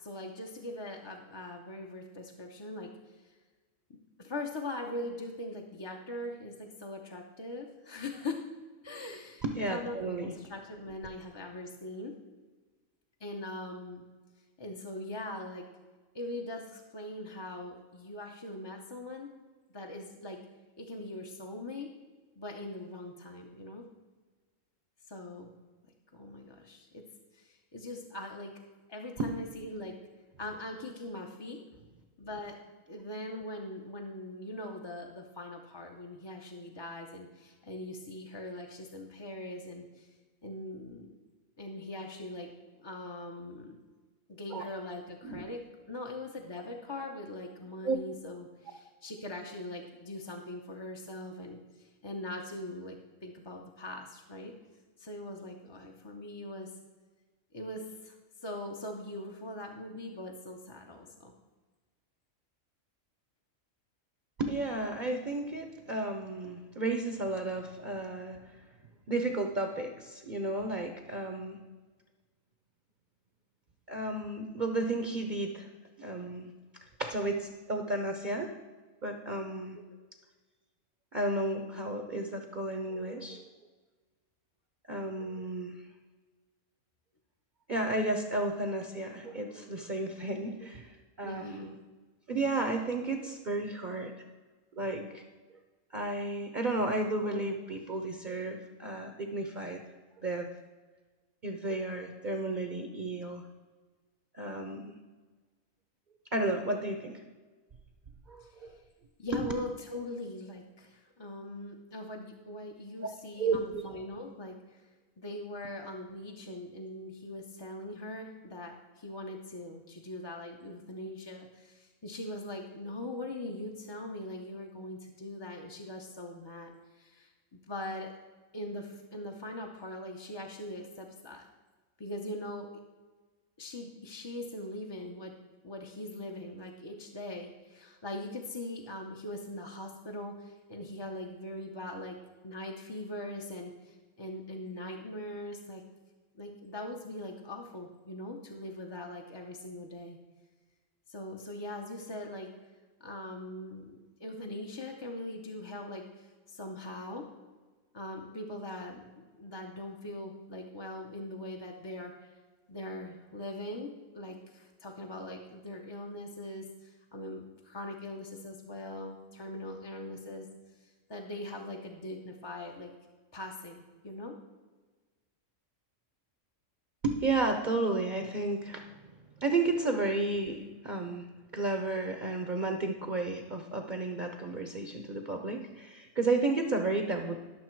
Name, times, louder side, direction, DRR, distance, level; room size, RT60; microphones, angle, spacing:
voice 1, 0.0-3.3 3.9-8.4 8.8-12.2 13.2-14.0 14.6-15.7 16.1-19.3 19.7-20.4 20.8-21.9 22.4-23.8 25.1-25.6 26.1-27.1 27.3-28.6 28.9-30.0 30.4-31.6 32.2-32.6 32.9-40.1 40.4-41.1 41.6-42.5 42.8-43.8 44.3-54.5 55.0-56.7 57.5-58.2 58.4-61.3 79.9-80.0 91.2-91.7 108.4-108.7 109.2-114.8 115.2-128.1 128.5-131.5 132.0-132.7 133.6-135.3 135.6-142.2 142.4-145.8 146.3-150.2 151.1-152.5 153.0-157.3 157.9-162.3 162.7-170.5 170.8-172.9 173.3-174.4, left 1 dB, 25° left, 1 dB, 0.6 m, -41 dB
voice 2, 9.4-10.3 29.2-29.3 44.5-44.7 45.2-45.4 47.8-48.0 64.4-68.6 69.1-71.6 73.9-75.7 76.0-76.5 77.0-78.6 79.0-79.8 81.1-83.4 84.9-85.8 87.7-91.8 92.3-94.1 94.8-95.2 95.9-99.8 100.2-100.5 101.4-103.4 104.3-104.9 106.3-107.2 108.3-108.7 109.3-109.5 113.4-113.8 177.0-178.9 179.4-181.3 181.5-187.4, right 2 dB, 45° right, 4 dB, 0.7 m, -32 dB
11.5 x 6.6 x 4.5 m, 1.3 s
omnidirectional pair, 1.4 m